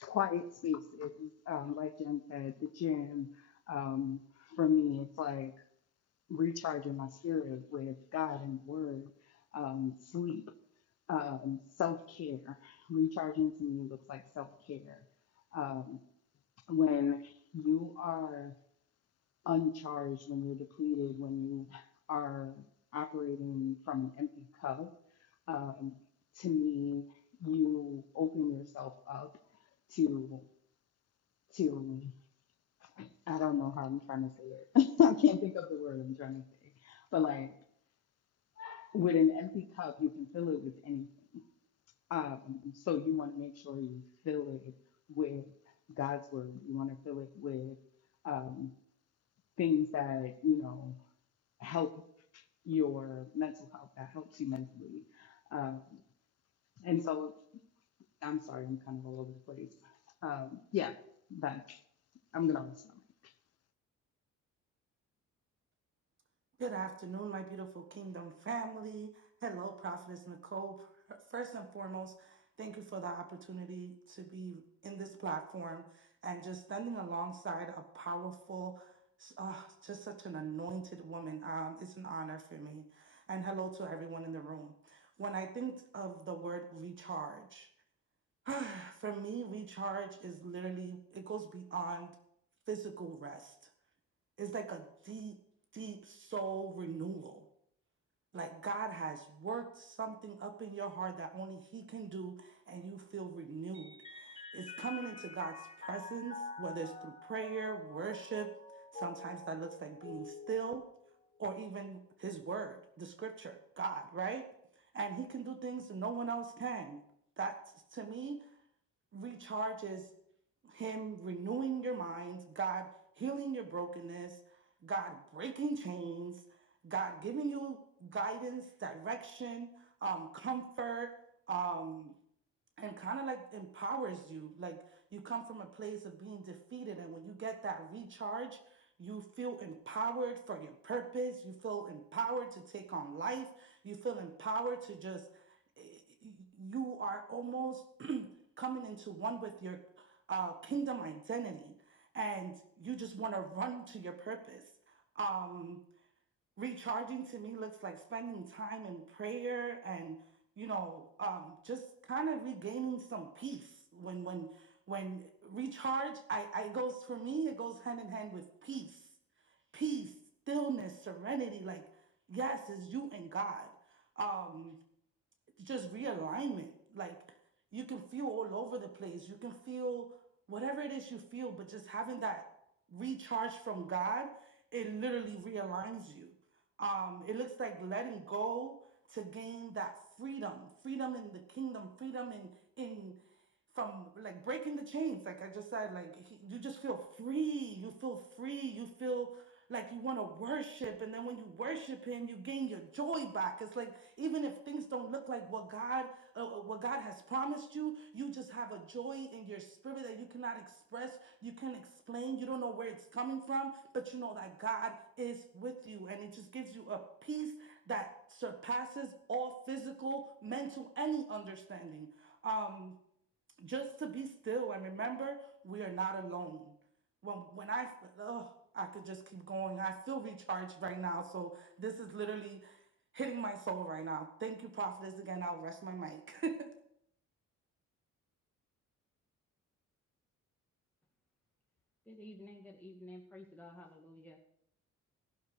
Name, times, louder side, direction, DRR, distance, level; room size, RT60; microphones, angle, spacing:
voice 1, 0.0-3.3 3.7-4.2 4.5-5.5 6.3-9.1 9.5-10.4 11.1-15.0 15.5-16.0 16.7-18.5 19.4-22.7 22.9-24.9 25.5-26.0 26.4-27.1 27.4-29.3 29.9-30.4 31.5-32.1 33.0-36.4 36.8-37.5 38.6-41.1 41.3-41.4 42.1-44.7 45.1-45.5 46.0-47.8 48.2-48.7 49.6-51.0 51.6-51.9 52.7-56.0 56.8-57.3 58.2-59.7 60.2-61.0 61.3-61.8 62.3-62.7, left 9 dB, 55° left, 12 dB, 0.9 m, -35 dB
voice 2, 66.6-78.9 79.2-87.7 88.5-92.1 92.7-93.5 94.4-95.4 95.7-97.4 98.3-108.5 108.9-110.8 111.4-114.5 114.9-117.0 117.4-117.6 117.9-118.4 119.1-120.1 120.6-124.4 124.8-126.4 126.8-131.1 131.5-132.2 132.8-134.8 135.1-138.6 139.0-145.3 145.8-148.3 148.6-155.8 156.6-160.2 160.6-169.0 169.7-170.1 170.5-171.8 172.3-173.7 174.2-174.8 175.6-177.2 177.7-180.2 180.5-182.4 182.9-184.3 184.7-186.3 186.8-188.8 189.1-189.9 190.2-192.5 192.8-193.1 193.7-199.4 199.7-222.9 223.6-226.7 227.2-232.8 233.1-236.7, right 5 dB, 40° right, 7 dB, 1.4 m, -40 dB
Mallet percussion, 103.7-111.5, left 4 dB, 25° left, 4.9 m, -47 dB
voice 3, 242.1-244.4, left 1 dB, 5° left, -1 dB, 2.0 m, -52 dB
15.0 x 6.6 x 6.5 m, 0.70 s
cardioid pair, 90°, 30 cm